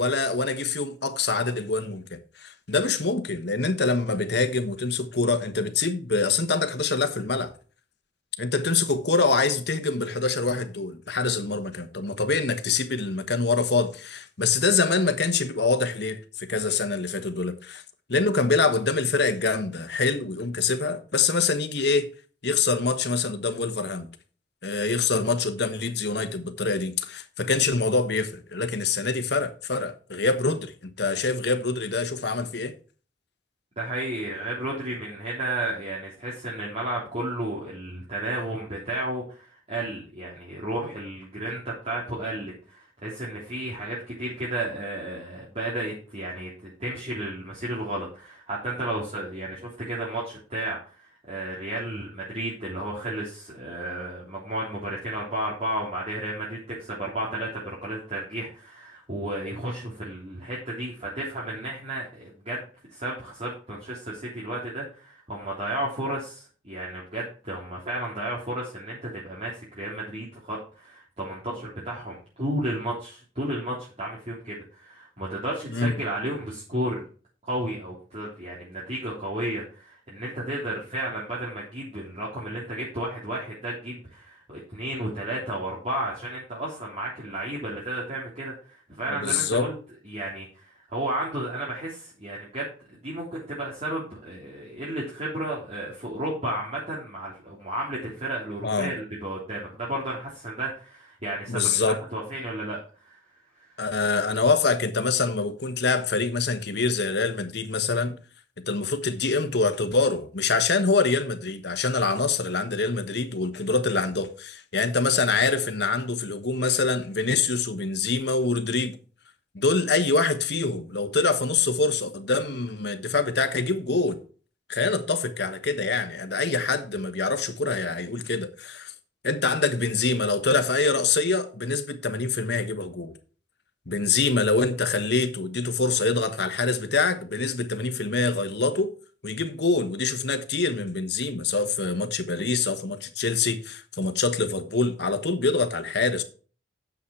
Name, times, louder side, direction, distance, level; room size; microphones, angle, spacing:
voice 1, 0.0-7.5 8.4-17.8 18.1-22.1 22.4-24.1 24.6-32.7 75.7-75.9 89.1-89.7 98.6-98.9 101.5-102.0 103.8-108.2 108.7-119.0 119.5-124.2 124.7-128.9 129.2-133.1 133.9-138.9 139.2-146.2, left 4 dB, 65° left, 1.2 m, -25 dB
voice 2, 33.8-51.0 51.3-77.0 77.4-89.7 90.0-92.7 93.0-101.8 102.1-103.2 103.5-103.9, right 1 dB, 35° right, 3.3 m, -33 dB
9.4 x 7.4 x 4.7 m
head